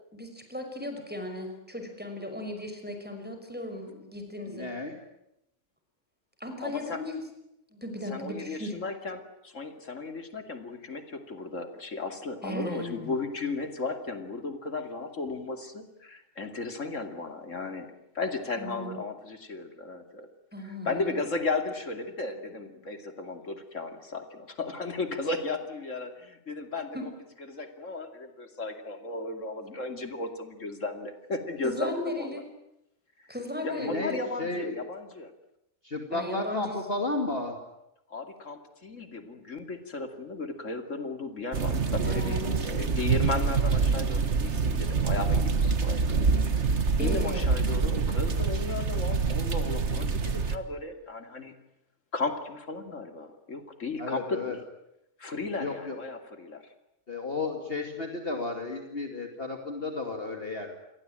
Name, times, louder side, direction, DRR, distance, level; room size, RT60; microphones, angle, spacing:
voice 1, 0.1-4.7 6.4-7.2 7.7-8.7 12.4-13.1 18.6-19.0 20.5-21.2 26.9-27.1 31.6-32.4 33.3-34.2 36.1-36.6 42.0-42.6 47.0-47.5, left 1 dB, 5° right, 4 dB, 5.6 m, -36 dB
voice 2, 4.5-5.0 33.8-34.8 35.8-37.6 54.0-54.6 55.6-56.0 57.1-60.8, left 2 dB, 40° left, 4 dB, 2.7 m, -33 dB
voice 3, 6.6-7.0 8.1-17.9 18.1-20.3 20.6-27.0 27.5-32.4 33.6-35.3 38.1-46.3 47.0-51.5 52.1-54.6 55.2-56.7, left 3 dB, 60° left, 6 dB, 3.0 m, -35 dB
sound 1, 41.5-50.6, right 4 dB, 55° right, 1.8 m, -26 dB
28.0 x 22.0 x 9.0 m, 0.84 s
omnidirectional pair, 1.5 m